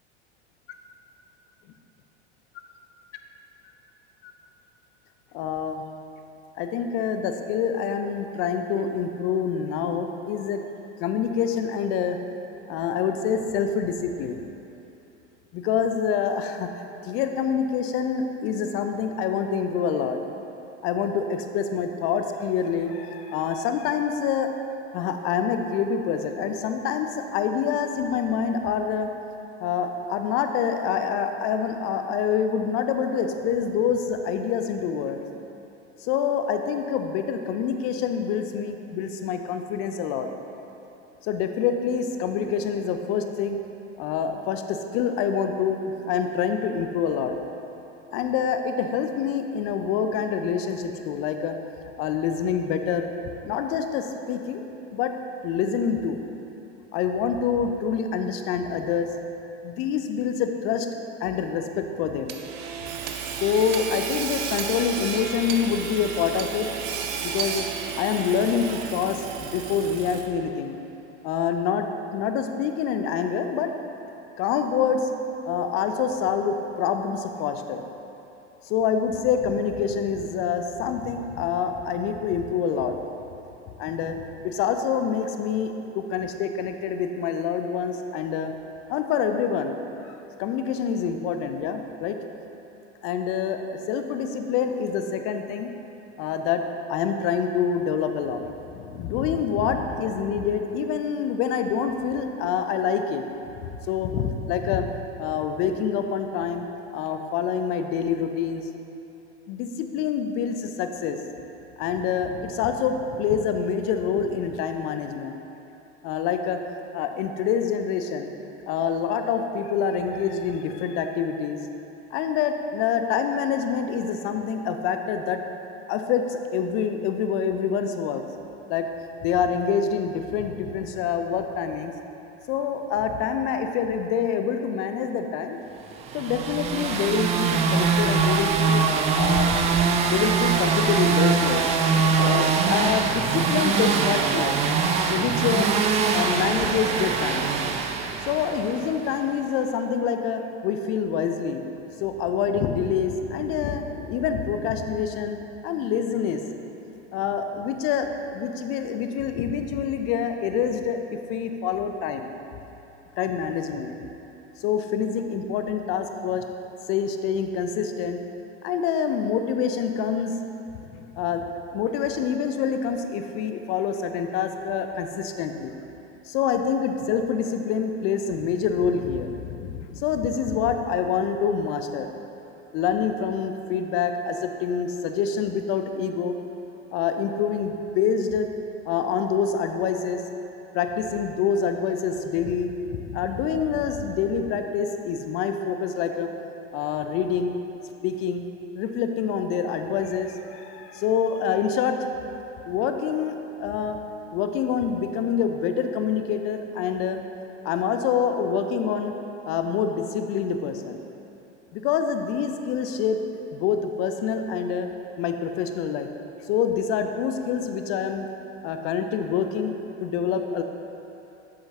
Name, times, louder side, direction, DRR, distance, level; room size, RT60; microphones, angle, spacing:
voice 1, 5.3-5.8 6.6-10.6 11.0-12.2 12.7-14.4 15.5-16.7 17.0-20.2 20.8-24.5 24.9-29.1 29.6-35.2 36.0-40.3 41.2-43.6 44.0-47.3 48.1-51.6 52.0-53.1 53.4-54.6 54.9-55.1 55.4-56.2 56.9-59.1 59.6-60.9 61.2-62.4 63.4-66.7 67.2-67.6 68.0-70.8 71.2-71.9 72.1-73.7 74.4-75.1 75.5-77.8 78.7-83.0 83.8-88.5 88.9-89.8 90.4-92.2 93.0-95.7 96.2-96.6 96.9-103.3 103.6-104.9 105.2-106.7 106.9-108.7 109.5-111.2 111.8-115.3 116.0-116.6 116.9-118.3 118.7-121.6 122.1-125.4 125.9-128.2 128.7-128.9 129.2-131.9 132.5-135.6 136.1-138.8 139.1-139.5 140.0-141.6 142.2-144.6 145.1-145.7 146.1-147.5 148.3-151.6 152.0-155.4 155.6-156.4 157.1-162.3 163.2-163.9 164.6-166.4 166.9-168.2 168.6-170.3 170.8-175.7 176.3-182.1 182.7-186.3 186.9-188.5 188.9-190.2 190.7-196.3 196.7-197.5 198.0-198.5 198.7-202.0 202.7-204.0 204.3-207.2 207.6-209.1 209.5-211.0 211.7-213.2 213.5-214.9 215.2-216.1 216.5-218.3 218.6-219.7 220.0-220.6, left 7 dB, 40° left, 7 dB, 0.6 m, -26 dB
Hammer / Sawing, 62.3-70.5, right 6 dB, 45° right, 0.7 m, -32 dB
sound 1, 136.1-149.0, right 5 dB, 20° right, 0.3 m, -23 dB
7.4 x 7.2 x 2.8 m, 2.9 s
figure-of-eight pair, 85°, 36 cm